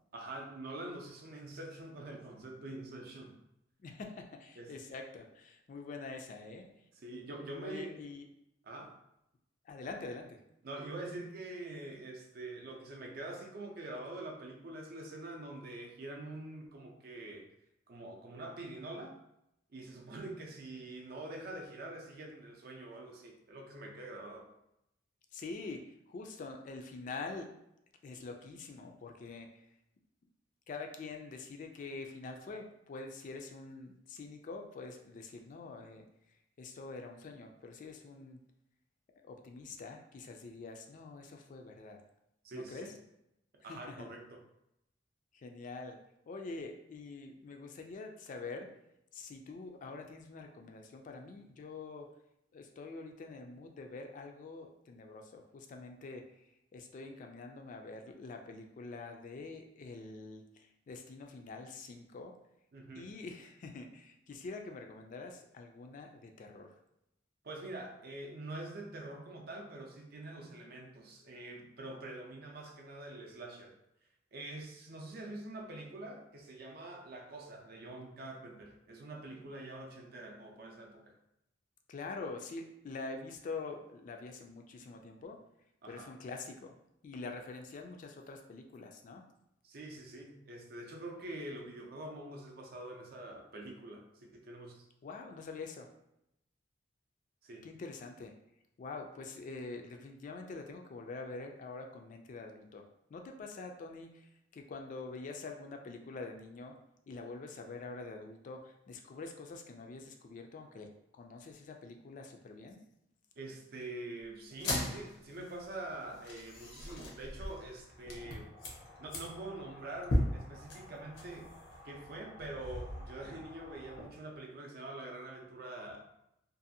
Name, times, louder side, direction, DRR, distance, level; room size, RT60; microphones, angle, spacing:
voice 1, 0.1-3.4 4.6-4.7 7.0-7.9 8.6-9.0 10.6-17.5 17.9-19.1 19.7-24.5 42.4-42.9 43.5-44.4 62.7-63.1 67.4-73.7 74.3-81.1 85.8-86.1 89.6-94.9 97.4-97.7 113.4-118.5 119.0-121.6 121.8-126.0, right 2 dB, 55° right, 1 dB, 0.5 m, -45 dB
voice 2, 3.8-6.7 7.6-8.3 9.6-10.4 25.3-27.5 28.0-29.7 30.7-36.1 36.6-38.4 39.2-42.0 42.5-42.9 43.7-44.1 45.3-46.0 46.3-48.7 49.1-52.1 52.5-56.4 56.7-62.4 62.9-66.7 81.9-85.4 85.9-86.7 87.0-89.2 95.0-95.9 97.6-98.3 98.8-106.7 107.1-112.8, left 3 dB, 45° left, 4 dB, 0.3 m, -45 dB
sound 1, 114.5-124.1, left 1 dB, 90° left, 0.7 m, -39 dB
2.6 x 2.4 x 2.6 m, 0.81 s
head